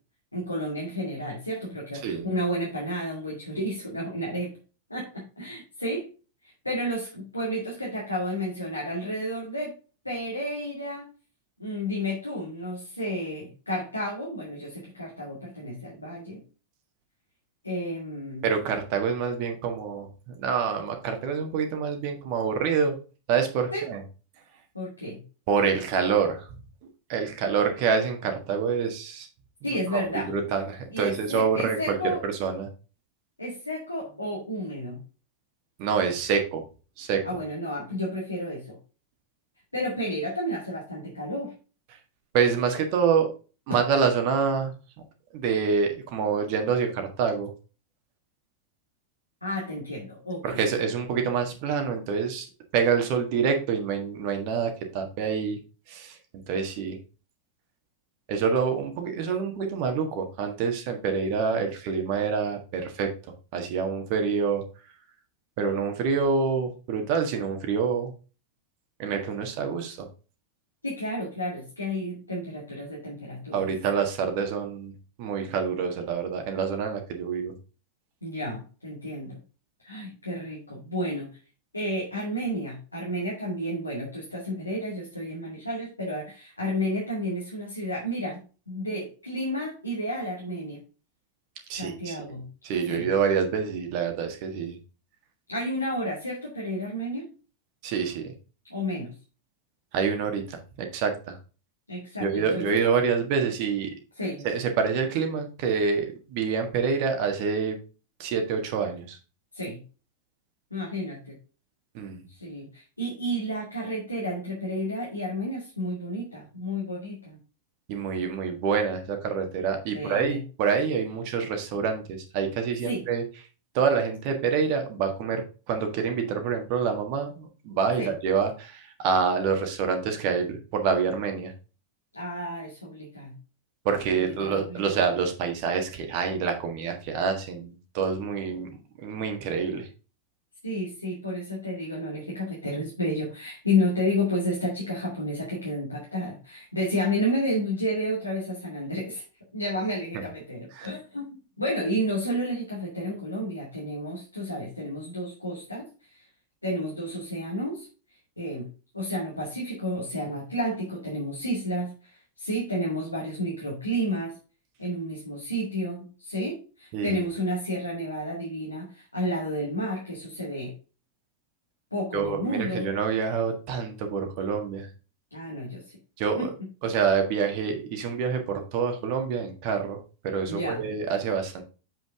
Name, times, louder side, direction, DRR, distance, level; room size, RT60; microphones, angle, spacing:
voice 1, 0.3-4.5 4.9-6.1 6.4-9.7 10.0-11.1 11.6-16.4 17.6-18.5 23.7-23.9 24.7-25.2 29.6-30.3 30.9-32.2 33.4-35.0 37.2-38.8 39.7-41.5 49.4-50.6 70.8-73.7 78.2-79.4 79.8-81.4 81.7-88.4 88.7-90.8 91.8-92.5 92.9-93.1 95.5-97.3 98.7-99.1 101.9-102.8 104.2-104.5 109.5-109.8 110.7-111.4 112.3-117.4 119.9-120.4 122.8-123.0 128.0-128.1 132.1-133.4 134.2-135.0 140.6-149.2 149.5-156.3 156.6-157.9 158.4-158.7 158.9-164.3 164.8-170.7 171.9-172.9 175.3-175.8 176.4-176.5 180.5-180.8, equal, 85° left, -4 dB, 2.1 m, -31 dB
voice 2, 18.4-23.0 23.3-24.0 25.5-26.5 27.1-29.3 29.9-32.0 32.2-32.7 35.8-36.6 37.0-37.2 42.3-43.3 43.7-44.7 45.3-47.5 50.4-52.5 52.7-55.6 55.9-57.0 58.3-63.1 63.5-64.6 65.6-68.1 69.0-70.1 73.5-74.9 75.2-77.5 91.7-92.4 92.6-94.8 97.8-98.3 99.9-101.4 102.2-103.9 104.4-107.8 108.2-109.2 111.9-112.2 117.9-123.2 123.7-131.5 133.8-139.9 150.1-150.2 150.7-150.9 166.9-167.2 172.1-174.9 176.2-176.5 176.8-181.6, right 6 dB, 45° right, 5 dB, 1.6 m, -27 dB
7.5 x 5.5 x 3.6 m, 0.34 s
figure-of-eight pair, 90°, 0 cm